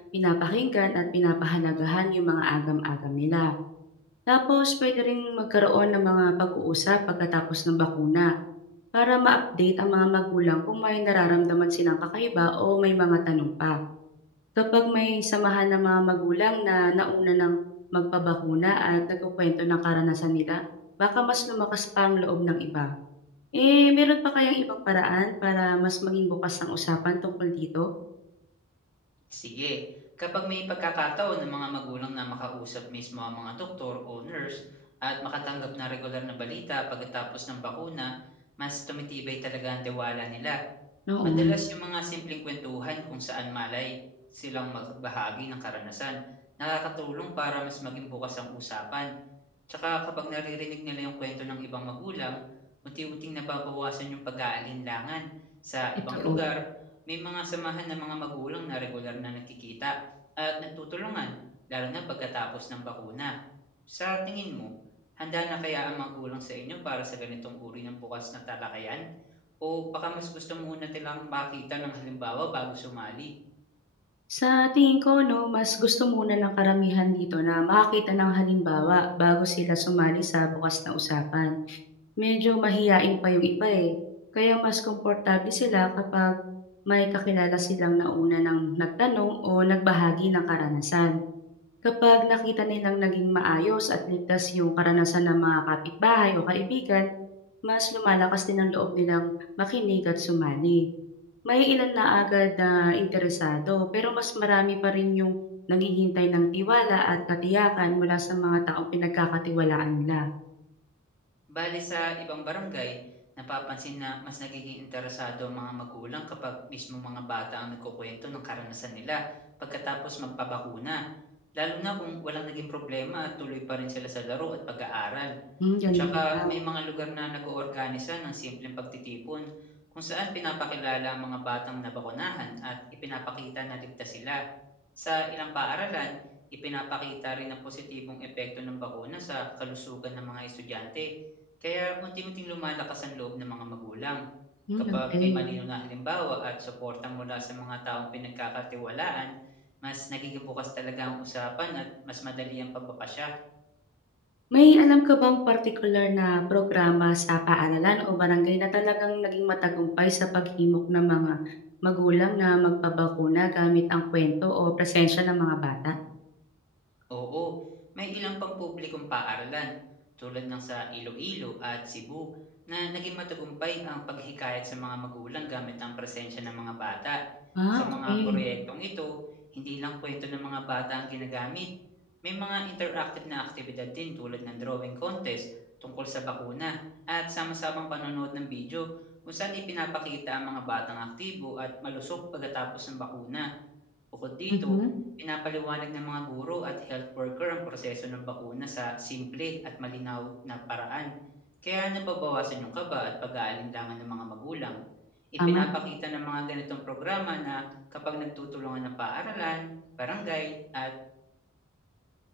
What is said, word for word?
pinapakinggan at pinapahalagahan yung mga agam-agam nila. Tapos puwede ring magkaroon ng mga pag-uusap pagkatapos ng bakuna para ma-update ang mga magulang kung may nararamdaman silang kakaiba o may mga tanong pa. Kapag may samahan ng mga magulang na nauna ng magpabakuna at nagkukuwento ng karanasan nila, baka mas lumakas pa ang loob ng iba. Eh, meron pa kayang ibang paraan para mas maging bukas ang usapan tungkol dito? Sige, kapag may pagkakataon ng mga magulang na makausap mismo ang mga doktor o nurse at makatanggap ng regular na balita pagkatapos ng bakuna, mas tumitibay talaga ang tiwala nila. Oo. Madalas yung mga simpleng kwentuhan kung saan malay silang magbahagi ng karanasan, nakakatulong para mas maging bukas ang usapan. Tsaka kapag naririnig nila yung kwento ng ibang magulang, unti-unting nababawasan yung pag-aalinlangan. Sa ibang Totoo. lugar, may mga samahan ng mga magulang na regular na nagkikita at nagtutulungan, lalo na pagkatapos ng bakuna. Sa tingin mo, handa na kaya ang magulang sa inyo para sa ganitong uri ng bukas na talakayan? O baka mas gusto muna nilang makita ng halimbawa bago sumali? Sa tingin ko 'no, mas gusto muna ng karamihan dito na makakita ng halimbawa bago sila sumali sa bukas na usapan. Medyo mahiyain pa yung iba, eh, kaya mas komportable sila kapag may kakilala silang nauna ng nagtanong o nagbahagi ng karanasan. Kapag nakita nilang naging maayos at ligtas yung karanasan ng mga kapitbahay o kaibigan, mas lumalakas din ang loob nilang makinig at sumali. May ilan na agad na interesado pero mas marami pa rin yung naghihintay ng tiwala at katiyakan mula sa mga taong pinagkakatiwalaan nila. Bale sa ibang barangay, napapansin na mas nagiging interesado ang mga magulang kapag mismo mga bata ang nagkukwento ng karanasan nila pagkatapos magpabakuna. Lalo na kung walang naging problema at tuloy pa rin sila sa laro at pag-aaral. Hmm, ganun Tsaka pala. may mga lugar na nag-oorganisa ng simpleng pagtitipon kung saan pinapakilala ang mga batang nabakunahan at ipinapakita na ligtas sila. Sa ilang paaralan, ipinapakita rin ang positibong epekto ng bakuna sa kalusugan ng mga estudyante. Kaya unti-unting lumalakas ang loob ng mga magulang. Hmm, Kapag may okey. malinaw na halimbawa at suporta mula sa mga taong pinagkakatiwalaan, mas nagiging bukas talaga ang usapan at mas madali ang pagpapasya. May alam ka bang partikular na programa sa paaralan o barangay na talagang naging matagumpay sa paghimok ng mga magulang na magpabakuna gamit ang kwento o presensya ng mga bata? Oo, may ilang pampublikong paaralan tulad ng sa Iloilo at Cebu na naging matagumpay ang paghikayat sa mga magulang gamit ang presensya ng mga bata. Sa Ah, mga okey. proyektong ito, hindi lang kwento ng mga bata ang ginagamit. May mga interactive na aktibidad din tulad ng drawing contest tungkol sa bakuna at sama-samang panonood ng video kung saan ipinapakita ang mga batang aktibo at malusog pagkatapos ng bakuna. Bukod dito, Mhm. pinapaliwanag ng mga guro at health worker ang proseso ng bakuna sa simple at malinaw na paraan. Kaya nababawasan yung kaba at pag-aalinlangan ng mga magulang. Tama. Ipinapakita ng mga ganitong programa na kapag nagtutulungan ng paaralan, barangay, at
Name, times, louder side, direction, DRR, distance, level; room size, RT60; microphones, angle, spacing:
voice 1, 0.1-3.5 4.3-8.3 8.9-13.8 14.6-17.6 17.9-20.6 21.0-22.9 23.5-27.9 41.1-41.5 56.1-56.4 74.3-81.8 82.2-83.9 84.3-86.4 86.9-91.2 91.8-97.1 97.6-99.3 99.6-100.9 101.4-105.3 105.7-110.3 125.6-126.0 126.3-126.5 144.7-145.4 154.5-161.5 161.8-166.0 177.6-178.4 194.5-194.9 205.4-205.7, left 2 dB, 60° left, 7 dB, 0.6 m, -24 dB
voice 2, 29.3-29.8 30.2-38.1 38.6-40.6 41.2-44.0 44.3-46.2 46.6-49.1 49.7-52.4 52.9-55.3 55.6-56.6 57.1-60.0 60.4-61.3 61.7-63.4 63.9-64.7 65.2-69.1 69.6-73.3 111.5-113.0 113.4-121.0 121.5-125.4 125.9-129.5 129.9-132.8 133.0-134.4 135.0-136.2 136.6-141.1 141.6-144.2 144.8-149.3 149.8-153.4 167.1-167.5 168.0-169.7 170.2-172.3 172.7-177.2 177.7-179.2 179.5-181.7 182.2-185.5 185.8-186.8 187.1-188.9 189.3-193.5 194.2-194.8 195.2-201.1 201.6-204.8 205.3-207.6 207.9-209.7 210.0-211.0, right 1 dB, 10° left, -1 dB, 1.9 m, -35 dB
9.2 x 4.2 x 4.6 m, 0.83 s
head